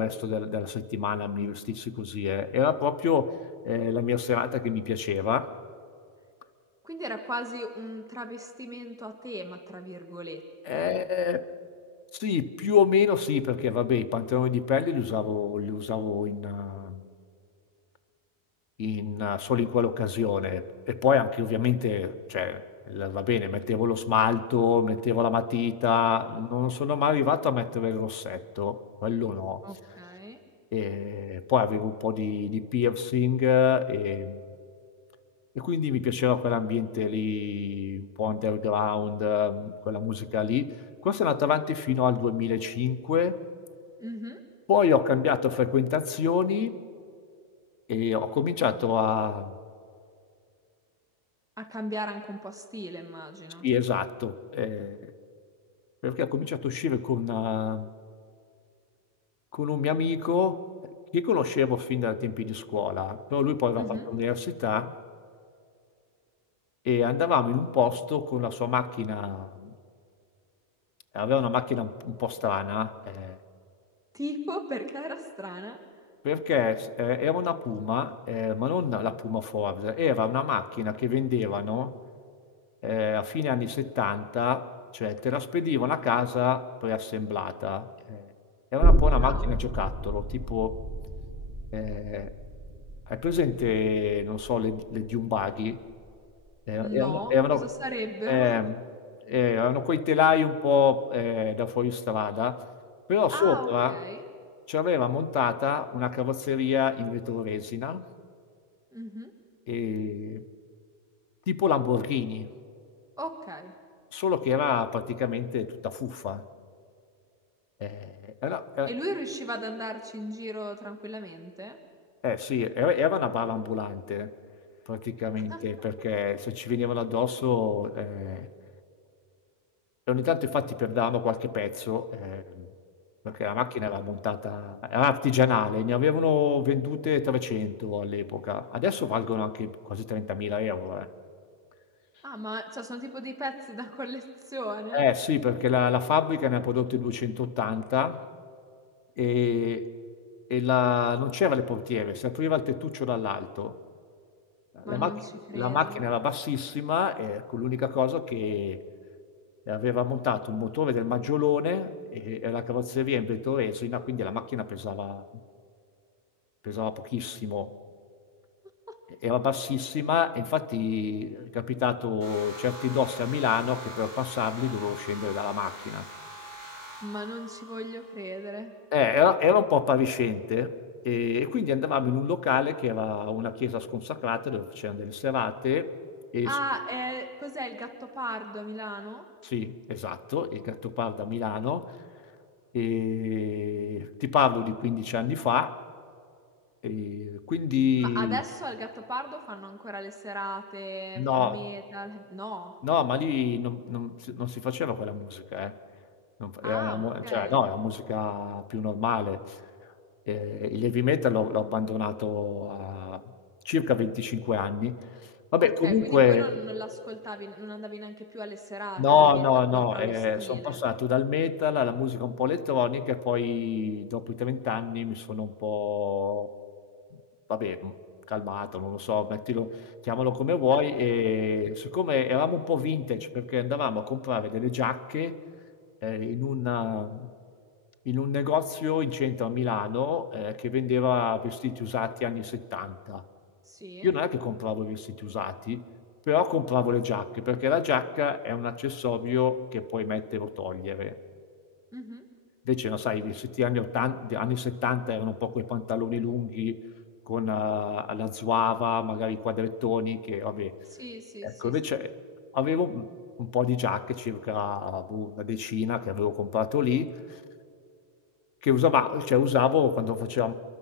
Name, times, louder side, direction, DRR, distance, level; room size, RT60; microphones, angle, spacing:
voice 1, 0.0-3.3 3.6-5.5 10.7-11.4 12.2-17.1 18.8-29.6 30.7-34.4 35.5-40.7 41.0-43.4 44.7-46.8 47.9-49.5 53.6-55.1 56.0-57.9 59.5-60.6 61.1-64.9 66.8-69.7 71.1-73.4 76.2-81.9 82.8-88.3 88.7-90.8 91.7-92.3 93.1-95.8 96.7-97.7 98.3-98.7 99.3-102.6 103.1-104.0 104.7-108.0 109.7-110.4 111.5-112.5 114.1-116.4 117.8-118.9 122.2-124.3 124.9-128.5 130.1-132.7 133.2-141.1 144.9-148.2 149.2-149.9 150.5-153.7 154.7-155.2 155.5-158.8 159.7-165.2 166.6-167.7 169.2-176.1 178.9-180.7 181.0-185.9 186.3-186.5 189.4-191.8 192.7-195.8 196.8-198.4 201.2-201.6 202.8-205.7 206.4-209.6 210.3-213.2 213.6-215.0 215.5-216.5 219.0-226.5 227.5-227.9 228.3-229.8 230.0-235.3 236.0-237.3 238.1-243.2 244.0-245.8 246.3-251.1 252.7-256.8 257.3-260.7 261.4-262.1 262.5-263.1 263.4-267.1 268.6-270.5, left 8 dB, 80° left, 14 dB, 1.2 m, -27 dB
voice 2, 6.8-10.4 10.7-11.0 29.6-30.4 44.0-44.4 51.6-53.7 63.8-64.1 74.1-75.8 89.2-89.5 96.8-98.6 103.3-104.3 108.9-109.3 113.2-113.7 118.9-121.8 125.5-125.6 142.2-145.0 154.8-156.1 168.9-169.0 177.0-178.7 186.4-189.3 198.0-202.8 206.6-207.6 215.6-219.4 219.7-220.8 230.7-230.8 243.7-244.1 251.9-252.2 261.0-261.7, equal, 5° right, 5 dB, 1.9 m, -37 dB
sound 1, 88.8-96.1 96.5-96.6, right 1 dB, 55° right, 2.2 m, -27 dB
sound 2, 172.2-178.4, equal, 40° right, 7.8 m, -43 dB
29.0 x 23.0 x 5.6 m, 2.4 s
omnidirectional pair, 1.2 m